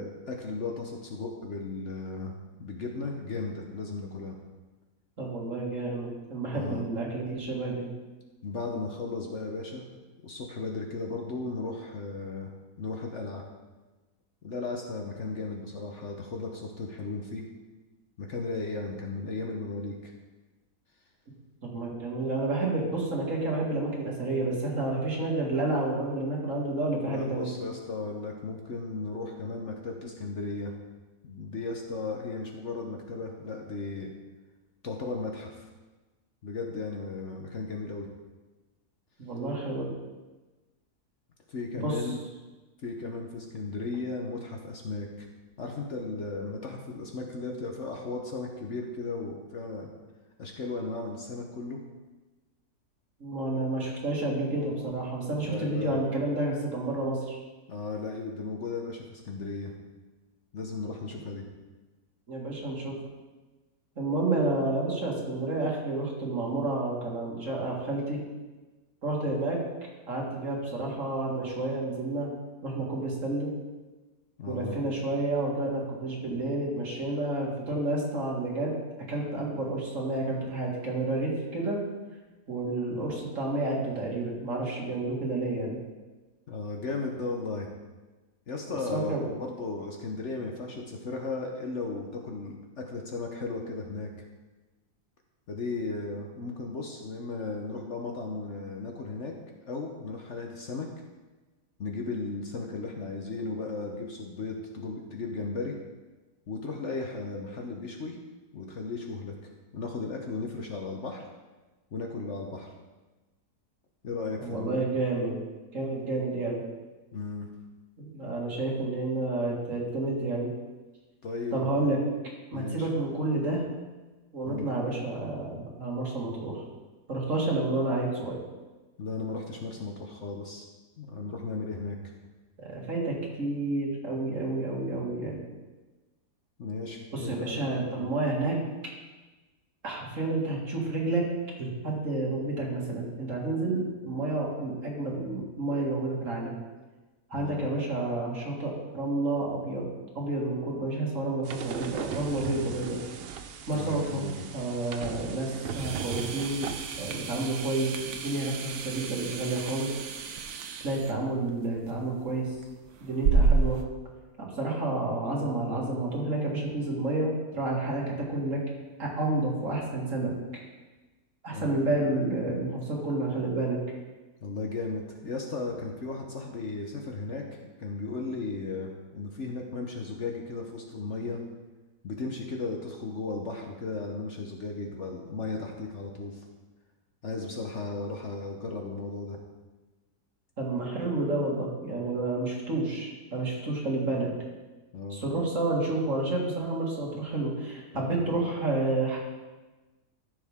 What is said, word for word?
اكل اللي هو طاسه سجق بال بالجبنه جامد، لازم ناكلها. طب والله جامد، أنا بحب الأكلات اللي شبه دي. بعد ما نخلص بقى يا باشا، والصبح بدري كده برضو نروح آه، نروح القلعه. القلعه اسمها مكان جامد بصراحه، تاخد لك صورتين حلوين فيه. مكان رايق يعني، كان من ايام المماليك. طب ما جميل، أنا بحب، بص أنا كده كده بحب الأماكن الأثرية، بس إحنا مفيش نادي غير القلعة والراجل اللي ناكل عنده ده، ولا في حاجة لا تانية؟ بص يا اسطى، اقول لك ممكن نروح كمان مكتبة اسكندرية. دي يا اسطى هي مش مجرد مكتبة، لا دي تعتبر متحف بجد يعني، مكان جميل قوي. والله حلو. في كمان بص، في كمان في اسكندرية متحف اسماك. عارف انت المتاحف الاسماك اللي هي بتبقى فيها احواض سمك كبير كده، وفيها اشكال وانواع من السمك كله. ما أنا ما شفتهاش قبل كده بصراحة، بس أنا شفت لا فيديو عن ده الكلام ده بس كان بره مصر. اه لا، دي موجودة يا باشا في اسكندرية، لازم نروح نشوفها دي. يا باشا نشوف. المهم أنا يا باشا اسكندرية آخري رحت المعمورة، كان عند شقة في خالتي. رحت هناك، قعدت فيها بصراحة، قعدنا شوية، نزلنا رحنا كوبري ستانلي اه ولفينا شوية وطلعنا الكورنيش بالليل، اتمشينا، فطرنا يا اسطى على بجد، أكلت أكبر قرص طعمية أكلته في حياتي، كان رغيف كده والقرص الطعمية قده تقريبا، معرفش بيعملوه كده ليه يعني. اه جامد ده والله. يا بس هو اسطى كان، برضه اسكندرية ما ينفعش تسافرها إلا وتاكل أكلة سمك حلوة كده هناك. فدي آه، ممكن بص، يا إما نروح بقى مطعم آه، ناكل هناك، أو نروح حلقة السمك، نجيب السمك اللي احنا عايزينه بقى، تجيب صبيط، تجيب تجيب جمبري، وتروح لأي ح- محل بيشوي وتخليه يشوه لك، وناخد الأكل ونفرش على البحر وناكل بقى على البحر. إيه رأيك في والله الموضوع؟ جامد، جامد جامد يعني. مم. أنا شايف إن هنا اتعتمت يعني. طب طيب هقول لك، ما ماشي. تسيبك من كل ده مم. ونطلع يا باشا على مرسى مطروح. ما رحتهاش إلا من وأنا عيل صغير. لا أنا ما رحتش مرسى مطروح خالص. هنروح نعمل إيه هناك؟ فايتك كتير أوي أوي أوي أوي يعني. ماشي بص يا يبقى. باشا، انت المايه هناك حرفيا انت هتشوف رجلك لحد ركبتك مثلا، انت هتنزل المايه من اجمد المايه اللي موجوده في العالم. عندك يا اه باشا شاطئ رمله ابيض، ابيض من كل، مفيش حاجه اسمها رمله صفرا بيضاء، رمله بيضاء بيضاء. مرسى مطروح آه ناس كويسين، آه بيتعاملوا كويس، الدنيا هناك رخيصة جدا، مش غالية خالص. تلاقي التعامل تعامل كويس، دنيتها حلوة. لا بصراحة، عظمة على عظمة. هتروح هناك يا باشا تنزل مية، تروح على حالك، هتاكل هناك أنضف وأحسن سمك، أحسن من باقي المحافظات كلها، خلي بالك. والله جامد يا اسطى. كان في واحد صاحبي سافر هناك، كان بيقول لي آه، انه في هناك ممشى زجاجي كده في وسط الميه، بتمشي كده تدخل جوه البحر كده على ممشى زجاجي، تبقى الميه تحتيك على طول. عايز بصراحه اروح اجرب الموضوع ده. طب ما حلو ده والله يعني، أنا ما شفتوش أنا ما شفتوش خلي بالك. اه بس نروح سوا نشوفه. أنا شايف بصراحة مرسى مطروح حلوة. حبيت تروح آه،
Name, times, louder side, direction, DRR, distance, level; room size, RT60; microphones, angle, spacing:
voice 1, 0.0-4.4 6.5-6.8 8.4-9.9 10.2-12.5 12.8-13.4 14.4-17.4 18.2-20.1 27.0-30.7 31.2-34.1 34.8-35.7 36.4-38.1 41.5-42.2 42.8-45.3 45.6-49.9 50.4-51.8 55.4-56.0 57.7-59.7 60.5-61.5 74.4-74.8 86.5-87.7 88.5-94.1 95.5-99.3 99.7-100.9 101.8-105.8 106.5-108.2 108.5-109.3 109.7-111.3 111.9-112.7 114.0-115.1 117.1-117.5 121.2-122.0 122.5-122.9 124.4-124.7 129.0-130.6 131.0-132.0 136.6-138.1 147.3-147.7 153.7-154.5 171.5-171.9 174.4-181.4 182.0-186.4 187.2-189.4 194.9-195.2 197.9-198.3, left 3 dB, 55° left, 2 dB, 1.1 m, -35 dB
voice 2, 5.2-7.9 21.6-27.5 39.2-39.9 41.7-42.1 53.2-57.4 62.3-62.9 64.0-68.2 69.0-69.6 70.1-72.3 72.6-73.5 74.5-78.8 79.1-81.8 82.5-85.8 88.7-89.3 114.4-115.4 115.7-116.6 118.0-120.5 121.5-122.0 122.5-123.6 124.3-126.6 127.1-128.4 132.6-135.4 137.1-138.5 139.8-141.2 141.6-146.5 147.3-149.9 150.1-153.0 153.7-159.9 160.8-162.6 163.0-163.8 164.4-168.6 169.0-170.3 171.4-173.8 190.6-194.3 195.1-199.2, right 2 dB, 55° right, -3 dB, 2.3 m, -30 dB
sound 1, 151.4-157.4, right 7 dB, 85° right, 0.5 m, -38 dB
sound 2, 155.6-163.8, right 4 dB, 70° right, 1.2 m, -31 dB
13.5 x 6.4 x 3.6 m, 1.2 s
omnidirectional pair, 1.7 m